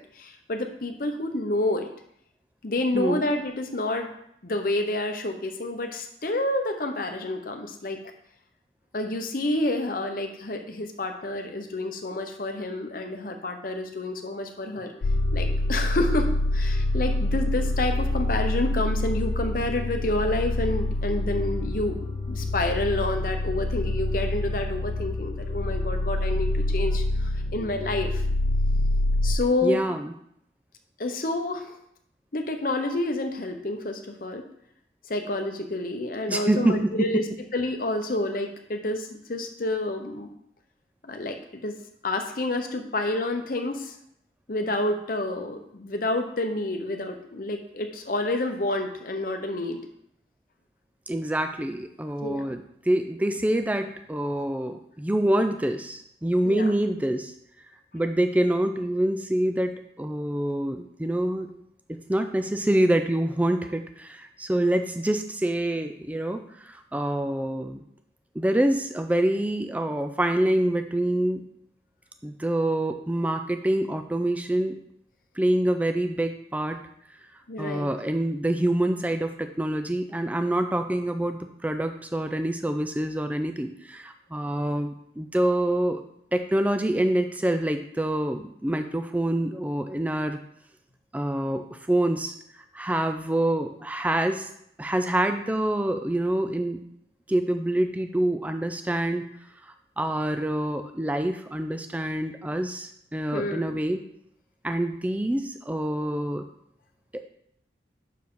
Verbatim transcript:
But the people who know it, they know Hmm. that it is not the way they are showcasing, but still the comparison comes. Like uh, you see, uh, like her, his partner is doing so much for him, and her partner is doing so much for her. Like, like this this type of comparison comes, and you compare it with your life, and and then you spiral on that overthinking. You get into that overthinking that, oh my god, what I need to change in my life. So Yeah. so the technology isn't helping, first of all, psychologically, and also materialistically also. Like it is just um, uh, like it is asking us to pile on things without uh, without the need, without, like, it's always a want and not a need. Exactly. Yeah. Uh, they they say that uh, you want this, you may Yeah. need this, but they cannot even say that uh, you know it's not necessary that you want it. So let's just say you know uh, there is a very uh, fine line between the marketing automation playing a very big part uh, Right. in the human side of technology, and I'm not talking about the products or any services or anything. uh, the technology in itself, like the microphone or in our uh, phones have uh, has has had the you know in capability to understand our uh, life, understand us uh, in a Hmm. way. And these uh,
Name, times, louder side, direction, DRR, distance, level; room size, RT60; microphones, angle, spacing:
voice 1, 0.1-1.9 2.6-4.1 4.4-8.0 8.9-14.9 15.3-28.2 29.2-29.8 31.0-31.7 32.3-34.4 35.1-37.3 37.5-40.3 41.0-41.8 42.0-44.0 44.5-49.8 52.2-52.4 56.5-56.7 77.5-77.9 103.3-103.8, left 2 dB, 50° left, 5 dB, 0.8 m, -29 dB
sound 1, 14.6-27.0, right 2 dB, 15° left, 2.4 m, -49 dB
sound 2, 15.0-29.4, left 1 dB, 75° left, 0.4 m, -26 dB
voice 2, 29.6-30.1 36.3-37.2 51.1-57.3 57.9-61.6 61.9-67.8 68.4-71.4 72.2-74.8 75.4-76.8 77.6-86.0 86.3-90.4 91.1-92.3 92.7-94.5 94.8-96.9 97.3-99.3 99.6-104.0 104.6-106.4 107.1-107.2, right 1 dB, 10° right, 7 dB, 0.3 m, -26 dB
6.3 x 4.6 x 5.4 m, 0.72 s
head